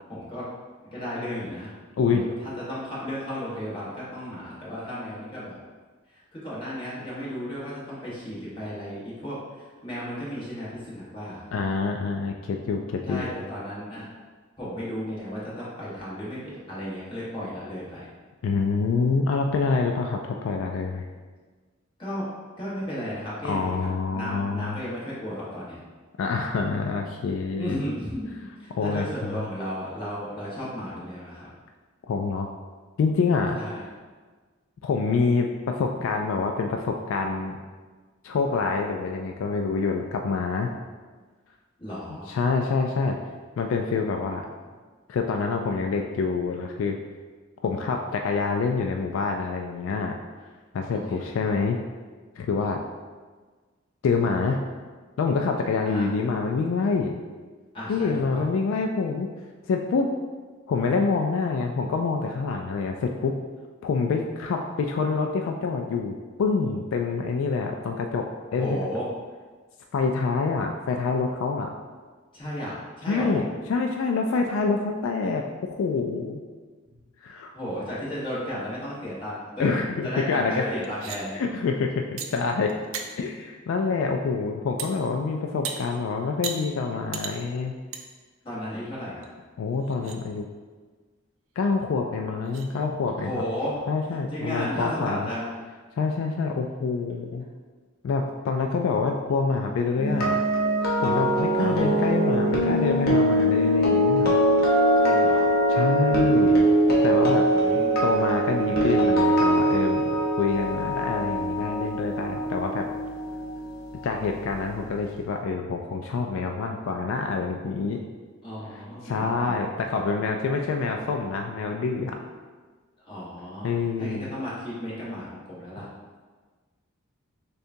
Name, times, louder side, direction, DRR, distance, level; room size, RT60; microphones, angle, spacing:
voice 1, 0.1-0.4 0.9-2.3 2.7-5.5 6.1-11.5 13.0-14.1 14.6-18.1 22.0-22.3 22.6-25.8 27.6-31.5 33.5-33.8 41.8-42.3 50.9-51.3 55.8-56.1 57.7-58.5 68.5-69.1 72.3-73.4 76.8-76.9 77.5-79.7 80.0-81.4 88.4-89.2 93.2-93.8 94.3-95.5 101.6-102.1 105.0-105.5 107.5-108.0 118.4-119.6 123.0-123.7 124.0-125.9, equal, 25° left, -8 dB, 1.2 m, -34 dB
voice 2, 11.5-13.3 18.4-21.0 23.4-24.8 26.2-27.8 28.7-29.4 32.1-32.5 33.0-33.6 34.8-37.6 38.2-40.7 42.3-43.2 43.6-44.5 45.1-47.0 47.6-50.1 50.7-51.8 52.4-52.8 54.0-54.6 55.2-57.1 57.9-59.3 59.7-60.1 60.7-63.4 63.8-68.8 69.9-71.7 73.1-76.4 77.2-77.5 79.6-80.6 81.3-82.8 83.2-87.7 89.6-90.5 91.6-93.4 93.9-95.3 96.0-97.5 98.0-100.4 101.0-104.4 105.7-106.5 107.0-107.5 108.0-112.9 114.0-118.0 119.0-122.2 123.6-124.3, left 4 dB, 75° left, 3 dB, 0.3 m, -26 dB
sound 1, 80.8-81.2 82.2-82.3 82.7-83.1 84.8-84.9 85.6-85.7 86.4-86.6 87.1-87.3 87.9-88.0 88.5-88.6 89.2-89.3 89.8-90.2 91.8-91.9 92.4-92.7, right 7 dB, 80° right, 0.4 m, -34 dB
sound 2, 100.0-114.0 114.3-114.6, right 1 dB, 50° left, 0.8 m, -22 dB
6.5 x 2.3 x 2.6 m, 1.4 s
head